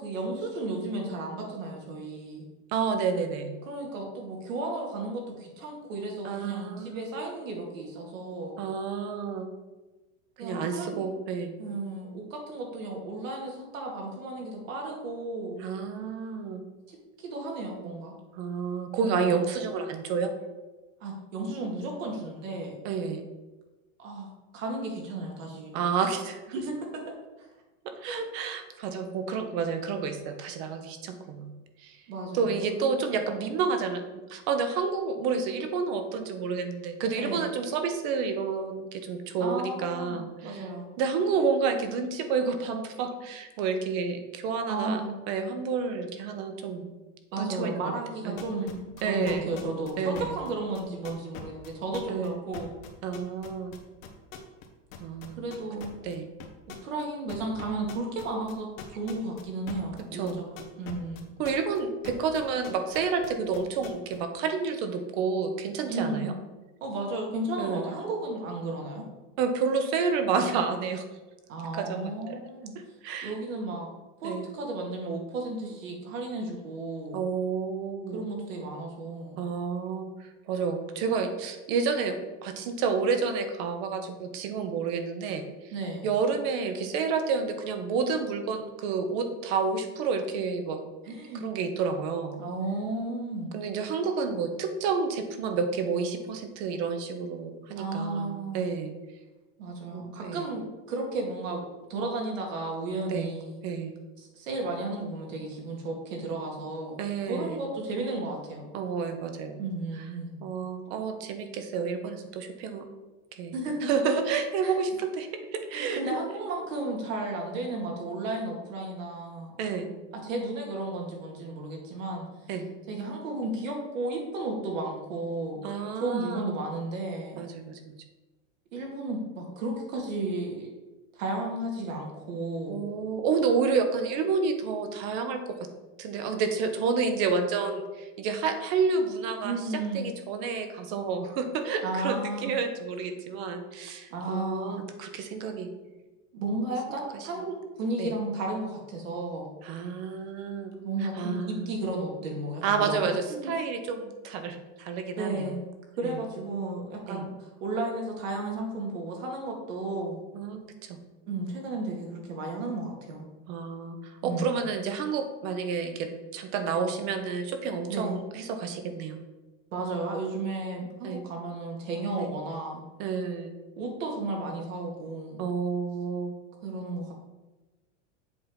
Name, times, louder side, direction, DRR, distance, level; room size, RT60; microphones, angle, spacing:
voice 1, 0.0-2.5 3.7-8.6 10.4-11.1 11.6-15.7 16.9-18.1 19.0-19.4 21.0-22.8 24.0-25.9 26.5-26.8 27.4-27.5 28.0-28.2 32.1-32.9 37.1-37.5 39.4-40.9 44.7-45.1 47.3-52.7 55.4-55.9 56.8-61.3 65.9-66.4 66.8-69.0 71.5-72.7 73.2-73.9 74.2-77.2 78.1-79.4 85.7-86.1 91.0-91.4 92.4-93.5 97.8-98.6 99.6-101.6 101.9-103.6 104.2-107.0 107.3-108.7 109.6-110.4 113.5-113.9 114.6-114.7 115.7-119.6 120.1-122.3 122.9-125.6 126.0-127.4 128.7-130.7 131.2-132.8 139.4-140.1 141.8-142.5 144.1-144.9 146.3-149.5 150.8-153.5 155.2-155.6 156.0-160.2 161.3-163.3 164.2-164.5 167.9-168.2 169.7-172.8 173.8-175.4 176.6-177.1, right 2 dB, 80° right, 0 dB, 2.4 m, -34 dB
voice 2, 2.7-3.6 6.2-7.0 8.6-9.5 10.4-11.6 15.6-16.6 18.3-20.3 22.8-23.2 25.7-26.4 27.8-31.5 31.8-32.0 32.3-34.0 34.3-40.7 41.0-45.0 45.3-46.9 47.4-48.0 48.2-48.4 49.0-49.5 50.0-50.4 52.1-52.4 53.0-53.7 55.0-55.4 56.0-56.3 60.2-60.4 61.4-66.3 67.6-67.9 69.4-71.0 71.7-72.4 72.7-73.3 74.2-74.5 77.1-78.2 79.4-85.5 86.0-90.8 91.3-92.4 93.5-98.9 99.9-100.4 103.1-103.3 103.6-103.9 107.0-107.6 108.7-109.6 110.4-112.9 113.3-113.5 113.8-116.0 119.6-119.9 122.5-122.7 125.6-126.5 127.4-128.0 132.7-135.7 136.0-145.7 148.0-148.1 149.6-150.7 151.2-151.7 152.6-155.5 156.0-156.1 157.1-157.2 160.3-161.0 163.5-169.2 171.0-171.2 172.2-172.3 173.0-173.5 175.4-176.3, right 5 dB, 55° right, 7 dB, 1.1 m, -30 dB
sound 1, 48.4-54.7 54.9-56.1 56.4-57.0 57.3-61.8 62.0-64.2, left 10 dB, 90° left, 1.4 m, -42 dB
7.6 x 3.6 x 6.0 m, 1.1 s
supercardioid pair, 135°, 38 cm